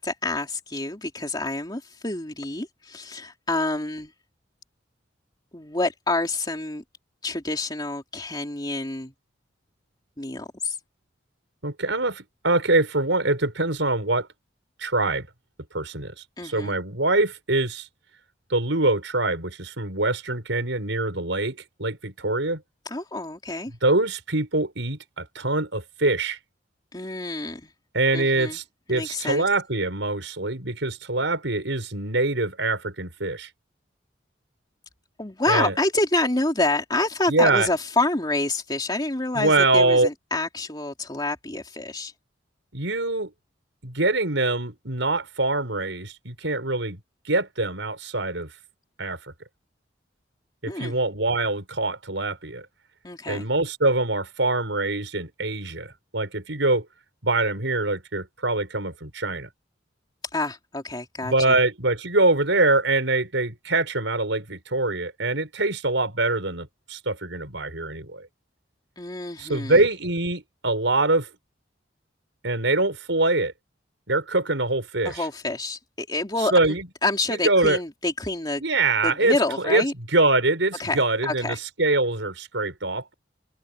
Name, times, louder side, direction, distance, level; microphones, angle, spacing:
voice 1, 0.0-4.1 5.5-6.8 7.2-9.1 10.2-10.8 16.4-16.7 22.8-23.7 26.9-27.6 28.1-28.6 28.9-29.5 35.2-42.1 50.7-50.9 53.0-53.5 60.3-61.6 69.0-69.7 75.0-76.5 77.0-78.6 79.0-79.9 80.8-81.6, left 2 dB, 25° left, 3.1 m, -27 dB
voice 2, 11.6-14.3 14.8-15.3 15.7-16.1 16.4-17.9 18.5-22.6 23.7-26.4 27.9-33.5 35.5-35.7 37.3-37.7 39.3-40.1 42.7-43.3 43.8-47.0 47.3-48.5 49.0-49.2 50.6-52.7 53.3-56.9 57.2-59.5 61.2-68.3 69.4-71.3 72.4-73.5 74.1-75.3 76.5-76.9 77.3-77.8 78.6-79.4 79.6-83.1, right 2 dB, 85° right, 5.3 m, -24 dB
head